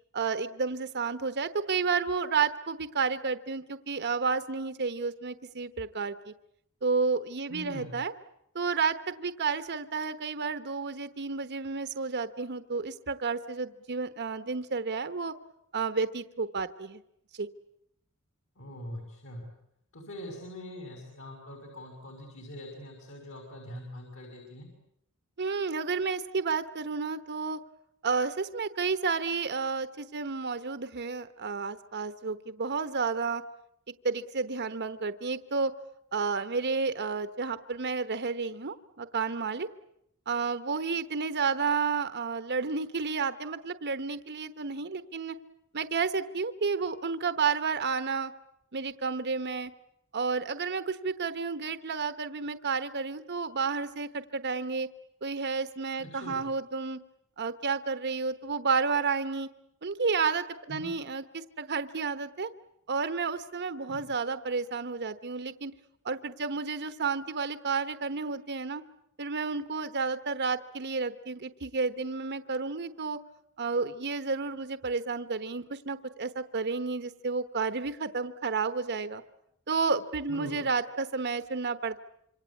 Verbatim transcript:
अ, एकदम से शांत हो जाए, तो कई बार वो रात को भी कार्य करती हूँ क्योंकि आवाज़ नहीं चाहिए उसमें किसी भी प्रकार की, तो ये भी रहता हुँ। है। तो रात तक भी कार्य चलता है, कई बार दो बजे तीन बजे भी मैं सो जाती हूँ, तो इस प्रकार से जो जीवन अ, दिनचर्या है वो अ, व्यतीत हो पाती है। जी। ओह! अच्छा। तो फिर ऐसे में ऐसे आम तौर पे कौन-कौन सी चीज़ें रहती हैं अक्सर जो आपका ध्यान भंग कर देती हैं? हुँ, अगर मैं इसकी बात करूँ ना तो अ, सच में कई सारी अ, चीज़ें मौजूद हैं अ, आस-पास जो कि बहुत ज़्यादा एक तरीके से ध्यान भंग करती हैं। एक तो अ, मेरे अ, जहाँ पर मैं रह रही हूँ, मकान मालिक अ, वो ही इतने ज़्यादा अ, लड़ने के लिए आते हैं, मतलब लड़ने के लिए तो नहीं, लेकिन मैं कह सकती हूँ कि वो उनका बार-बार आना मेरे कमरे में, और अगर मैं कुछ भी कर रही हूँ, गेट लगाकर भी मैं कार्य कर रही हूँ, तो बाहर से खटखटाएँगे, "कोई है इसमें? अच्छा। कहाँ हो तुम? अ, क्या कर रही हो?" तो वो बार-बार आएँगी। उनकी ये आदत है, पता हुँ, हुँ। नहीं अ, किस प्रकार की आदत है, और मैं उस समय बहुत ज़्यादा परेशान हो जाती हूँ। लेकिन और फिर जब मुझे जो शांति वाले कार्य करने होते हैं ना, फिर मैं उनको ज़्यादातर रात के लिए रखती हूँ कि ठीक है, दिन में मैं करूँगी तो अ, ये ज़रूर मुझे परेशान करेंगी, कुछ ना कुछ ऐसा करेंगी जिससे वो कार्य भी ख़त्म ख़राब हो जाएगा। तो फिर मुझे ओह! रात का समय चुनना पड़ता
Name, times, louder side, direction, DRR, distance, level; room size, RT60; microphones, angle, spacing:
voice 1, 0.1-6.3 6.8-8.1 8.5-15.3 15.7-17.0 17.3-17.5 25.4-27.6 28.0-33.4 34.0-35.7 36.1-39.7 40.3-45.4 45.7-48.3 48.7-49.7 50.1-54.9 55.2-57.0 57.4-59.5 59.8-62.5 62.9-65.7 66.0-68.8 69.2-73.2 73.6-79.2 79.7-82.0, right 4 dB, 50° right, 12 dB, 1.1 m, -31 dB
voice 2, 7.5-7.9 18.6-19.5 19.9-24.7 56.0-56.4 60.7-60.9 63.9-64.0 80.3-80.6, equal, 60° left, 3 dB, 6.3 m, -43 dB
27.0 x 25.5 x 8.4 m, 0.77 s
head